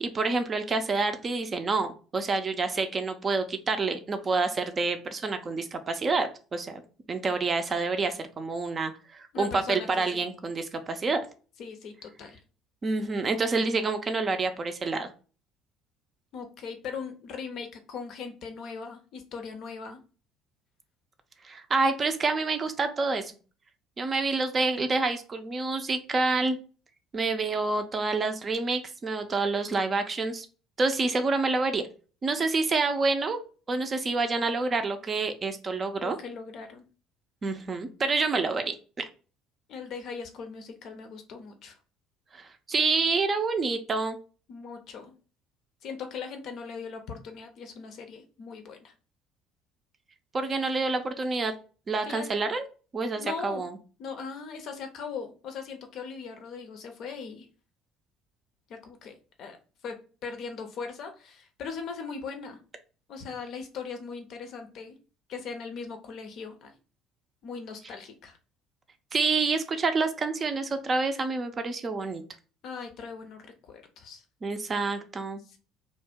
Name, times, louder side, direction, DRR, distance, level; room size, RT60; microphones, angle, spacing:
voice 1, 0.0-6.8 7.1-11.3 12.8-15.1 21.4-23.3 24.0-26.6 27.1-30.5 30.8-31.8 32.2-33.4 33.7-36.2 37.4-38.7 42.3-44.2 50.3-51.5 51.9-52.6 52.9-53.8 69.1-72.2 74.4-75.4, right 3 dB, 30° right, 8 dB, 0.4 m, -28 dB
voice 2, 9.3-10.2 11.6-12.4 16.3-20.0 36.0-36.8 39.7-41.8 44.5-45.1 45.8-48.9 52.1-52.3 53.2-53.6 54.0-57.5 58.7-59.6 59.8-60.0 60.2-62.6 63.1-65.0 65.3-66.7 67.4-68.4 72.6-74.2 75.4-75.6, left 5 dB, 50° left, 5 dB, 0.5 m, -39 dB
2.6 x 2.1 x 3.5 m, 0.37 s
figure-of-eight pair, 55°, 0 cm